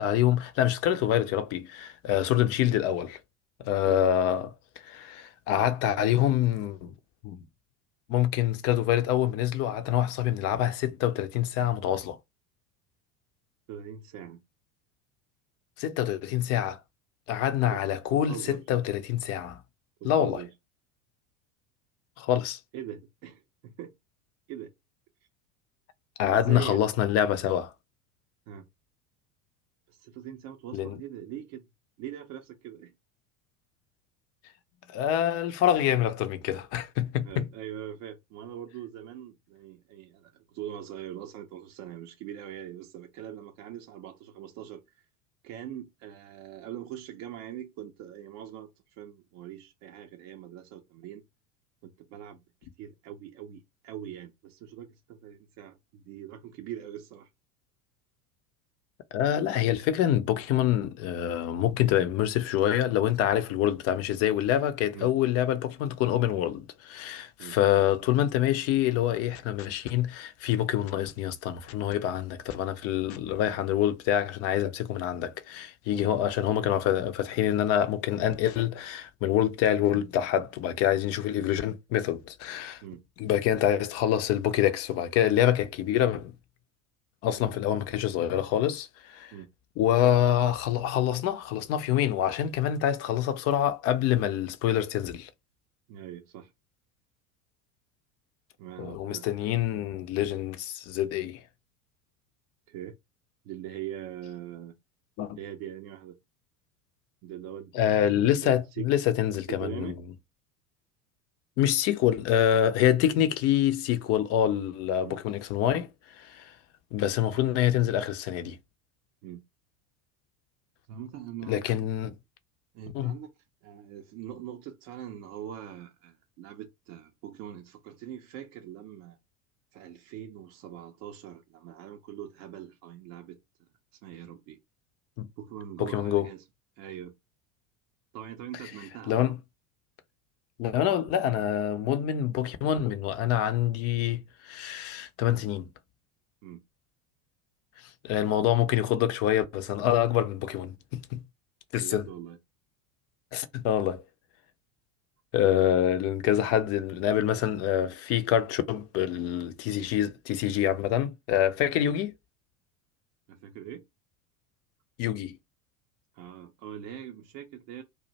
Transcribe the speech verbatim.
عليهم. لا مش سكارلت وفايلت يا ربي، آه سورد اند شيلد الاول. آه قعدت عليهم. ممكن سكارلت وفايلت اول ما نزلوا قعدت انا واحد صاحبي بنلعبها ستة وتلاتين ساعه متواصله. ثلاثين ساعة. ستة وتلاتين ساعه. قعدنا على كول بتهزر. ستة وتلاتين ساعه. لا والله بتهزر. خالص. ايه ده؟ ايه ده؟ قعدنا ازاي يعني؟ خلصنا اللعبه سوا. ها. بس ثلاثين ساعة متواصلة، لان ايه ده؟ ليه كده؟ ليه ده في نفسك كده؟ آه الفراغ يعمل اكتر من كده. آه، ايوه فاهم. ما انا برضو زمان يعني يعني انا كنت بقول وانا صغير اصلا تمنتاشر سنه، مش كبير قوي يعني، بس بتكلم لما كان عندي مثلا اربعتاشر خمستاشر. كان آه قبل ما اخش الجامعه يعني كنت يعني معظم الوقت حرفيا موريش اي حاجه غير هي مدرسه وتمرين. كنت بلعب كتير قوي قوي قوي يعني، بس مش لدرجه ستة وتلاتين ساعه، دي رقم كبير قوي الصراحه. آه لا هي الفكرة ان بوكيمون آه ممكن تبقى اميرسيف شوية لو انت عارف الورلد بتاع ماشي ازاي، واللعبة كانت مم. اول لعبة البوكيمون تكون اوبن وورلد. مم. فطول ما انت ماشي اللي هو ايه احنا ماشيين في بوكيمون ناقصني يا اسطى، المفروض ان هو يبقى عندك. طب انا في ال- رايح عند الورلد بتاعك عشان عايز امسكه من عندك. يجي هو عشان هما كانوا فا- فاتحين ان انا ممكن انقل من الورلد بتاعي الورلد بتاع حد، وبعد كده عايزين نشوف الايفولوشن ميثود. مم. بعد كده انت عايز تخلص البوكي ديكس، وبعد كده اللعبة كانت كبيرة اصلا في الاول، ما كانتش صغيرة خالص. مم. وخلصناه خلصناه في يومين، وعشان كمان انت عايز تخلصها بسرعة قبل ما السبويلرز تنزل. ايوه صح. ما ما- ومستنيين ليجندز زد اي. اوكي. دي اللي هي اللي هي دي يعني واحده، ده اللي هو آه لسه سيكو لسه تنزل سيكو كمان. يعني. مش سيكوال، آه هي تكنيكلي سيكوال اه بوكيمون اكس اند واي، بس المفروض ان هي تنزل اخر السنة دي. مم. فهمت انا. لكن انت مم. عندك آه، نق- نقطة فعلا ان هو آه، لعبة آه، بوكيمون، انت فكرتني فاكر لما في ألفين وسبعتاشر لما العالم كله اتهبل حوالين لعبة آه، اسمها ايه يا ربي؟ بوكيمون جو بوكيمون على جو. جهاز. ايوه. طبعا طبعا انت ادمنتها لو صح؟ انا لو انا لا انا مدمن بوكيمون من وانا عندي ثماني سنين. مم. الموضوع ممكن يخضك شوية بس أنا أكبر من بوكيمون في بجد السن. والله. اه والله. آه لأن كذا حد نقابل مثلا آه في كارد شوب التي سي جي تي سي جي عامة، آه فاكر يوجي؟ انا فاكر ايه؟ يوجي. اه اه اللي هي مش فاكر اللي هي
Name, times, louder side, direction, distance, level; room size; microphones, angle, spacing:
voice 1, 0.0-3.2 3.6-4.5 4.8-6.9 7.2-7.4 8.1-12.2 15.8-16.8 17.3-19.6 20.0-20.4 22.2-22.6 26.2-27.7 30.7-31.0 34.9-37.5 59.1-82.8 83.2-86.3 87.2-89.3 89.8-95.3 98.8-101.4 105.2-105.4 107.7-109.9 111.6-115.9 116.2-116.5 116.9-118.6 121.5-122.1 122.9-123.2 135.2-135.3 135.8-136.3 139.1-139.4 140.6-145.7 148.0-151.2 151.7-152.0 153.3-154.0 155.3-162.1 165.0-165.4, left 11 dB, 35° left, 0.5 m, -26 dB
voice 2, 13.7-14.4 17.7-17.8 18.1-18.6 20.0-20.5 22.7-23.9 24.5-24.7 26.3-26.8 28.5-28.7 29.9-31.7 32.0-32.9 37.2-45.0 45.4-51.2 51.8-52.4 52.8-57.3 64.9-65.1 67.4-67.6 75.9-76.1 82.8-83.0 89.3-89.5 95.9-96.5 98.6-99.5 102.7-103.0 103.4-104.8 105.4-106.2 107.2-109.0 109.3-110.0 115.0-115.2 119.2-119.4 120.9-121.6 122.7-123.3 123.6-129.2 129.7-133.7 134.0-134.6 135.4-136.4 136.8-137.2 138.1-139.3 146.4-146.6 151.8-152.4 155.3-155.5 163.3-163.8 166.1-167.8, right 10 dB, 40° right, 0.5 m, -42 dB
2.5 x 2.1 x 3.9 m
figure-of-eight pair, 80°, 44 cm